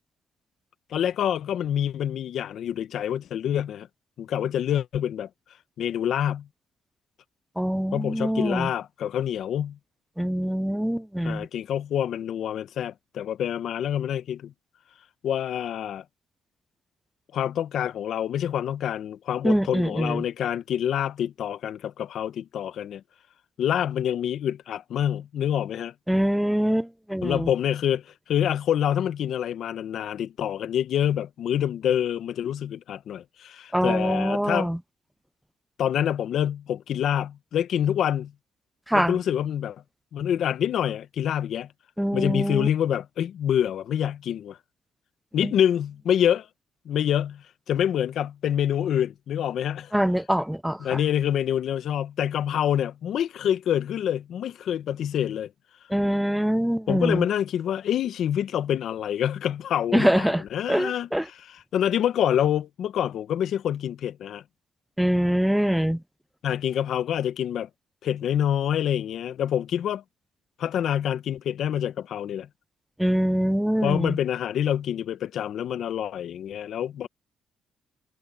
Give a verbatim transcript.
ตอนแรกก็ก็มันมีมันมีอย่างหนึงอยู่ในใจว่าจะเลือกนะฮะผมกะว่าจะเลือกเป็นแบบเมนูลาบอ๋เพราะผมชอบอกินลาบกับข้าวเหนียวอือ่ามกินข้าวคั่วมันนัวมันแซ่บแต่พอไปมาๆแล้วก็มานั่งคิดดูว่าความต้องการของเราไม่ใช่ความต้องการความอือดทนของเรามอืมอืมในการกินลาบติดต่อกันกับกะเพราติดต่อกันเนี่ยลาบมันยังมีอึดอัดมั่งนึกออกไหมฮะ อืสำหรับผมมเนี่ยคือคืออ่ะคนเราถ้ามันกินอะไรมานานๆติดต่อกันเยอะๆแบบมื้อเดิมๆมันจะรู้สึกอึดอัดหน่อยอ๋อแต่ถ้าตอนนั้นนะผมเริ่มผมกินลาบและกินทุกวันมันก็รู้สึค่ะกว่ามันแบบมันอึดอัดนิดหน่อยอ่ะกินลาบอีกแยะอืมันจะมีฟีลลิ่งว่ามแบบเอ้ยเบื่อว่ะไม่อยากกินว่ะนิดนึงไม่เยอะไม่เยอะจะไม่เหมือนกับเป็นเมนูอื่นนึกออกไหมฮะอ่านึกออกนึกออกและค่ะนี่นี่คือเมนูที่เราชอบแต่กะเพราเนี่ยไม่เคยเกิดขึ้นเลยไม่เคยปฏิเสธเลย อืผมก็เลยมาม นั่งคิดว่าเอ๊ะชีวิตเราเป็นอะไรกับกะเพราหรือเปล่านะ ตอนนั้นที่เมื่อก่อนเราเมื่อก่อนผมก็ไม่ใช่คนกินเผ็ดนะฮะอืมอ่ากินกะเพราก็อาจจะกินแบบเผ็ดน้อยๆอะไรอย่างเงี้ยแต่ผมคิดว่าพัฒนาการกินเผ็ดได้มาจากกะเพรานี่แหละอืเพราะมันเป็นมอาหารที่เรากินอยู่เป็นประจำแล้วมันอร่อยอย่างเงี้ยแล้ว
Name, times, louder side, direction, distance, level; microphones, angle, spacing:
voice 1, 0.9-3.9 4.2-5.3 5.8-6.5 7.9-9.8 11.2-14.5 15.2-16.0 17.3-23.0 23.6-25.9 27.2-28.0 28.3-34.7 35.8-38.3 38.9-39.8 40.1-41.7 42.1-44.6 45.3-46.5 46.8-49.9 50.8-55.5 56.9-64.4 66.4-67.7 68.0-70.0 70.6-72.5 73.8-77.1, left 10 dB, 70° left, 1.1 m, -26 dB
voice 2, 7.6-8.7 10.2-11.5 19.4-20.2 26.1-27.5 33.7-34.8 38.9-39.2 42.0-42.7 45.4-45.5 49.9-51.0 55.9-57.3 59.9-60.4 60.7-61.3 65.0-66.0 73.0-74.2, equal, 5° right, 0.3 m, -24 dB
cardioid pair, 90°, 0 cm